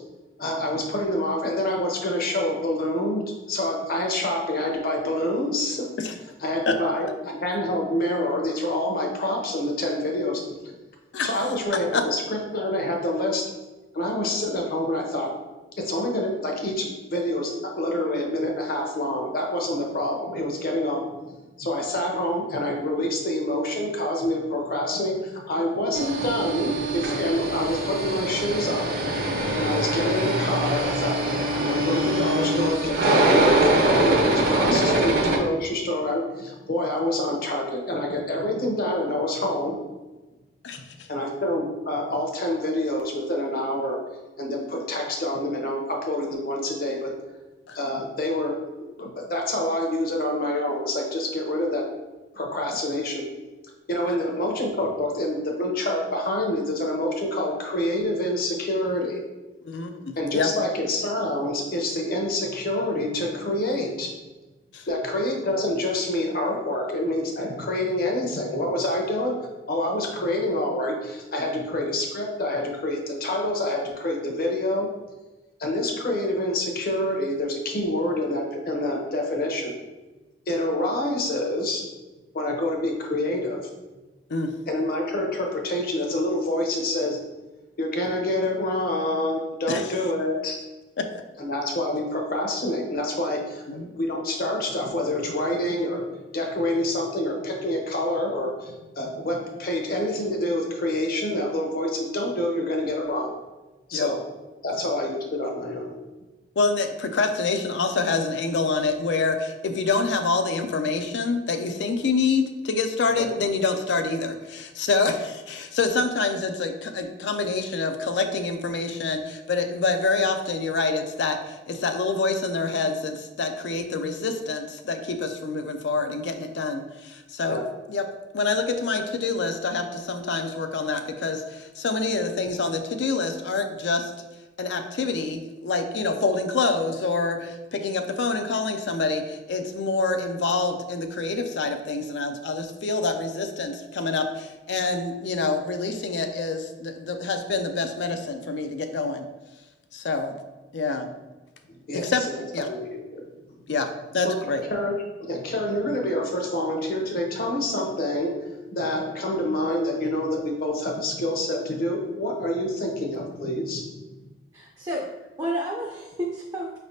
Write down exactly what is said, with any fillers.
Uh, I was putting them off, and then I was going to show a balloon. So I had shopping. I had to buy balloons. I had to buy a handheld mirror. These were all my props in the ten videos. So I was ready to have the script there, and I had the list. And I was sitting at home, and I thought, it's only going to, like each video is literally a minute and a half long. That wasn't the problem. It was getting on. So I sat home, and I released the emotion, causing me to procrastinate. I wasn't done if I was putting my shoes on. And I was getting in the car, I thought, I'm going to the dollar store, across the street to the grocery store. I, boy, I was on target, and I got everything done, and I was home. And I filmed uh, all ten videos within an hour, and then put text on them, and I'm uploading them once a day. But uh, they were, but that's how I use it on my own. It's like, just get rid of that procrastination. You know, in the emotion code book, in the blue chart behind me, there's an emotion called creative insecurity. Mm-hmm. And just yep. like it sounds, it's the insecurity to create. Now, create doesn't just mean artwork. It means creating anything. What was I doing? Oh, I was creating all right. I had to create a script. I had to create the titles. I had to create the video. And this creative insecurity, there's a key word in that, in that definition. It arises when I go to be creative. Mm. And in my interpretation, there's a little voice that says, you're gonna get it wrong, don't do it. And that's why we procrastinate. And that's why we don't start stuff, whether it's writing or decorating something or picking a color or a web page, anything to do with creation. That little voice says, don't do it, you're gonna get it wrong. Yep. So that's how I use it on my own. Well, that procrastination also has an angle on it where if you don't have all the information that you think you need to get started, then you don't start either. So, so sometimes it's a, a combination of collecting information, but it, but very often you're right. It's that it's that little voice in their heads that's that create the resistance that keep us from moving forward and getting it done. So, yep, when I look at my to-do list, I have to sometimes work on that because so many of the things on the to-do list aren't just an activity like, you know, folding clothes or picking up the phone and calling somebody. It's more involved in the creative side of things, and I'll, I'll just feel that resistance coming up, and, you know, releasing it is the, the, has been the best medicine for me to get going. So, yeah. Yes, Except, yeah. Yeah, that's well, great. Karen, yeah, Karen, you're going to be our first volunteer today. Tell me something that come to mind that you know that we both have a skill set to do. What are you thinking of, please? So when I was so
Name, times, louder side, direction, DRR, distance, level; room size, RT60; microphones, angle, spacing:
voice 1, 0.4-5.9 6.4-10.7 11.2-13.4 13.9-15.3 15.8-21.0 21.6-28.9 29.6-31.2 31.5-39.8 40.7-40.8 41.1-44.0 44.4-47.1 47.7-51.8 52.4-53.3 53.9-59.2 60.2-64.1 64.9-69.3 69.7-74.9 75.6-79.7 80.5-81.8 82.3-83.6 84.7-87.2 87.8-90.6 91.4-96.0 96.3-103.3 103.9-104.2 104.6-106.0 113.2-113.3 127.4-127.6 151.9-152.1 152.6-153.2 154.2-154.3 154.7-154.9 155.2-158.3 158.7-163.8, left 1 dB, 55° left, 1 dB, 0.8 m, -27 dB
sound 1, 25.9-35.4, right 1 dB, 55° right, 0.6 m, -23 dB
voice 2, 59.6-60.5 64.7-64.9 84.3-84.5 89.7-89.8 91.0-91.1 93.7-93.9 103.9-104.1 106.6-127.6 127.9-128.1 128.3-134.1 134.6-149.3 149.9-150.4 150.7-151.1 151.9-152.2 152.5-152.7 153.7-154.6, left 4 dB, 75° left, 7 dB, 0.4 m, -26 dB
voice 3, 164.5-165.1 165.4-166.8, equal, 25° right, -1 dB, 0.4 m, -30 dB
4.9 x 3.3 x 2.7 m, 1.1 s
head